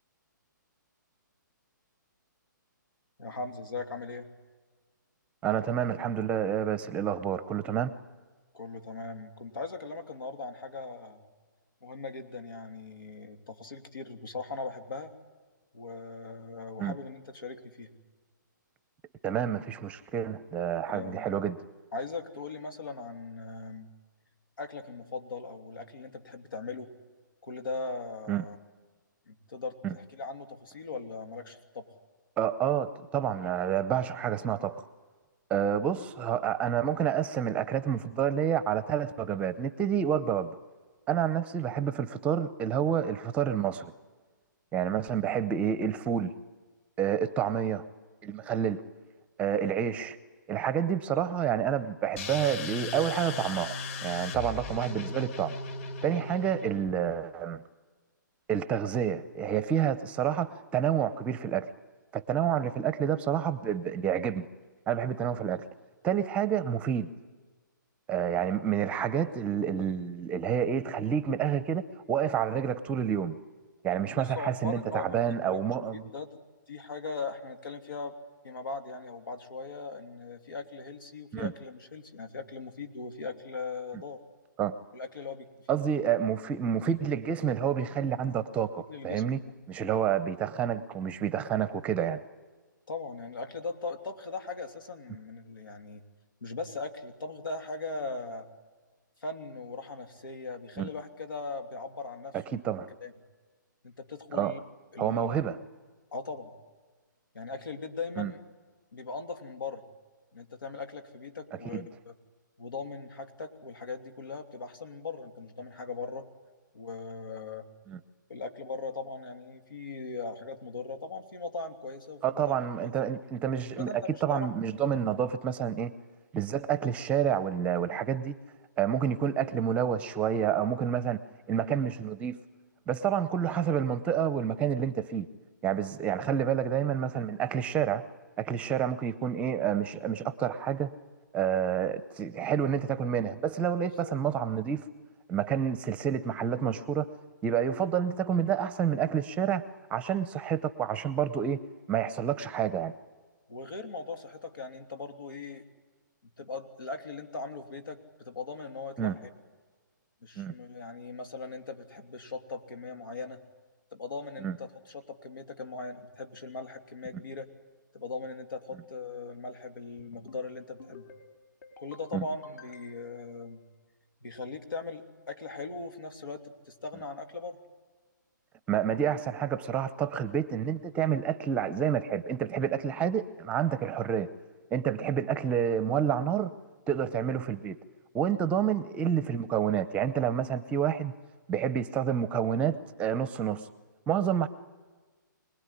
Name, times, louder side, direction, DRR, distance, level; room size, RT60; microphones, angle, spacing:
voice 1, 3.2-4.3 8.5-11.2 11.8-15.1 15.7-17.9 20.9-21.3 21.9-23.9 24.6-26.9 27.4-28.6 29.3-31.9 56.1-56.3 74.1-75.6 75.9-76.3 76.7-78.1 78.4-84.2 84.9-86.0 88.9-89.2 92.9-96.0 96.4-98.5 99.2-102.6 103.0-103.1 103.8-104.6 104.9-105.3 106.1-106.5 107.3-108.4 108.9-109.9 110.3-112.1 112.6-116.3 116.7-117.7 118.3-122.4 122.8-122.9 123.7-124.5 143.8-143.9 153.5-155.6 156.2-159.3 160.2-163.4 163.9-167.5 167.9-171.1 171.8-173.6 174.2-177.6, left 3 dB, 90° left, 6 dB, 3.1 m, -39 dB
voice 2, 5.4-7.9 16.8-16.9 19.2-21.6 28.3-28.4 29.8-29.9 32.4-34.8 35.5-40.6 41.1-43.9 44.7-46.3 47.0-47.9 48.2-48.8 49.4-50.2 50.5-55.6 56.0-57.6 58.5-61.7 62.1-64.5 64.9-65.6 66.0-67.1 68.1-71.8 72.1-73.4 73.8-76.1 81.3-81.5 84.6-84.8 85.7-89.4 89.7-92.2 100.8-100.9 102.3-102.9 104.3-104.6 105.0-105.6 108.2-108.3 111.7-111.9 117.9-118.0 122.2-125.9 126.3-128.3 128.8-131.2 131.5-132.4 132.9-135.3 135.6-138.0 138.4-140.9 141.3-144.9 145.3-147.1 147.4-149.6 149.9-151.6 151.9-152.9 159.0-159.1 160.4-160.5 164.4-164.6 172.1-172.2 178.7-184.3 184.7-186.5 186.9-187.8 188.1-191.1 191.5-193.7 194.1-194.5, right 9 dB, 10° right, 13 dB, 0.7 m, -29 dB
sound 1, 52.2-56.9, left 4 dB, 40° left, 2.3 m, -37 dB
sound 2, 170.0-170.4 170.8-171.2 171.6-172.0 172.4-173.2, left 4 dB, 65° left, 5.0 m, -51 dB
26.0 x 20.0 x 10.0 m, 1.4 s
hypercardioid pair, 155°, 11 cm